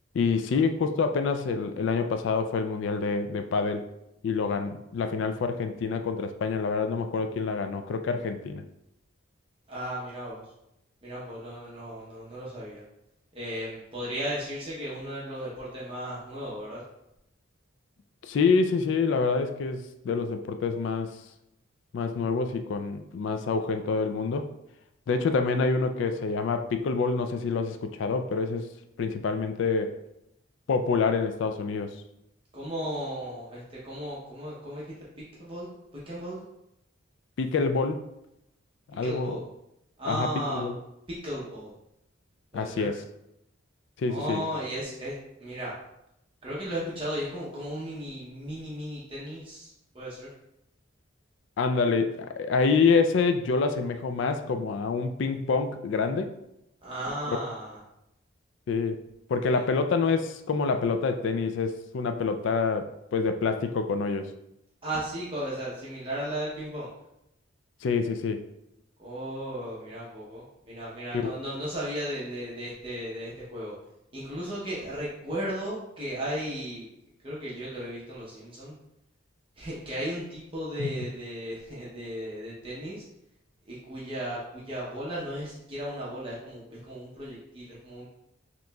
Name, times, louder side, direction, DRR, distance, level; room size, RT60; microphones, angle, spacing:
voice 1, 0.1-3.8 4.2-8.6 18.2-21.1 21.9-24.5 25.1-28.7 29.0-30.0 30.7-31.9 37.4-38.0 39.0-39.4 40.1-40.3 40.5-40.7 42.5-43.0 44.0-44.4 51.6-56.3 58.7-59.0 59.3-64.3 67.8-68.4 71.1-71.3 80.8-80.9, left 4 dB, 70° left, 8 dB, 0.3 m, -27 dB
voice 2, 9.7-10.4 11.0-12.8 13.3-16.8 32.5-34.9 35.4-36.4 39.0-39.5 40.0-40.6 41.1-41.7 42.5-42.9 44.1-45.7 46.4-50.3 56.8-57.8 59.5-59.6 64.8-66.9 69.0-73.7 74.1-76.9 77.2-78.7 79.6-83.0 83.7-88.1, equal, 25° right, -7 dB, 0.8 m, -35 dB
6.1 x 3.0 x 2.3 m, 0.84 s
head